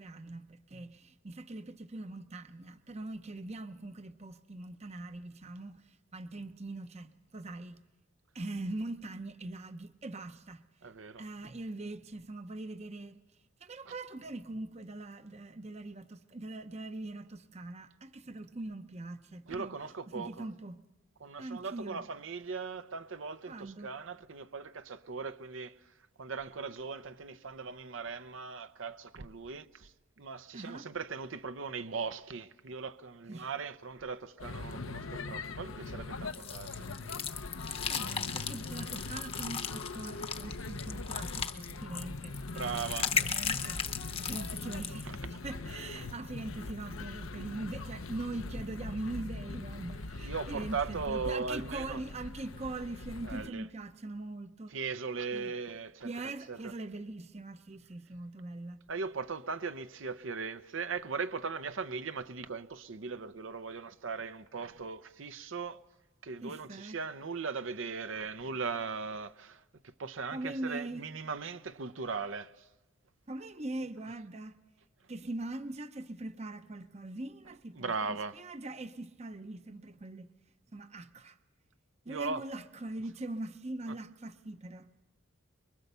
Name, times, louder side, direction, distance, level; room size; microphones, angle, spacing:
voice 1, 0.0-7.8 8.3-10.6 11.2-13.2 13.6-19.8 20.1-20.8 21.4-22.1 23.5-23.9 30.5-30.9 33.3-33.5 37.7-43.8 44.2-54.7 55.3-55.5 56.0-58.8 66.4-67.0 70.3-71.1 73.3-74.6 75.1-80.3 80.7-81.4 82.0-84.9, right 2 dB, 30° right, 0.7 m, -42 dB
voice 2, 10.8-11.2 13.9-14.0 19.5-20.5 21.2-25.7 26.2-29.9 30.2-36.9 42.5-43.1 50.2-52.0 53.2-53.7 54.7-56.1 56.5-56.7 58.9-65.8 66.2-69.6 70.0-72.5 77.7-78.4 82.1-82.5, right 5 dB, 70° right, 0.8 m, -39 dB
sound 1, 34.4-53.5, left 3 dB, 80° left, 0.9 m, -42 dB
sound 2, 36.3-45.0, left 6 dB, 30° left, 0.9 m, -37 dB
24.5 x 23.0 x 6.8 m
head